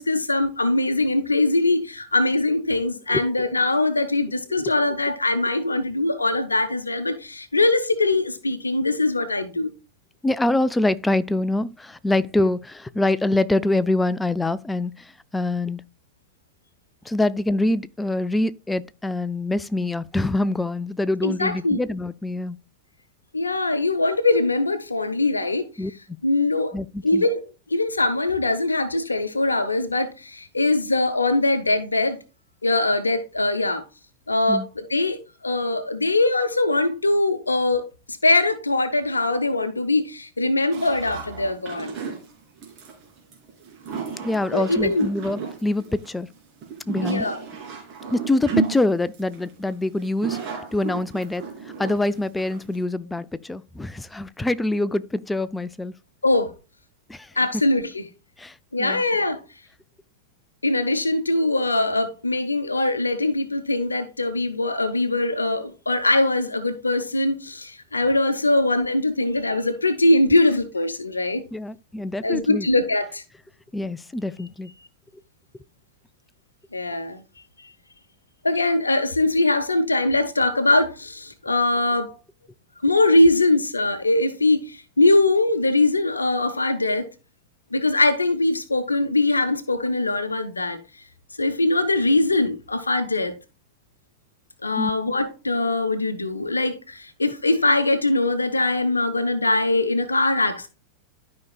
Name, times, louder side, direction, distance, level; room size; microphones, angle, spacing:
voice 1, 0.0-9.7 21.2-21.8 23.3-25.7 26.2-26.7 27.0-27.4 27.7-32.2 32.6-33.8 34.3-35.2 35.4-42.0 44.5-45.1 47.0-47.4 56.2-56.5 57.4-58.1 58.7-59.4 60.6-71.4 72.2-73.2 76.7-77.2 77.6-77.7 78.4-82.1 82.8-87.1 87.7-90.8 91.4-93.4 94.6-100.7, left 2 dB, 80° left, 0.7 m, -22 dB
voice 2, 10.2-15.8 17.1-22.6 25.8-25.9 26.7-27.2 34.5-34.7 44.2-46.3 46.9-47.3 48.1-50.4 50.7-51.4 51.8-55.9 57.1-57.3 58.4-58.5 58.8-59.0 71.5-72.7 73.7-74.7 94.8-94.9, left 2 dB, 10° left, 0.4 m, -25 dB
Washing Up Glass Monster, 40.7-52.8, right 6 dB, 35° right, 2.9 m, -33 dB
12.5 x 5.2 x 2.3 m
figure-of-eight pair, 90°, 0 cm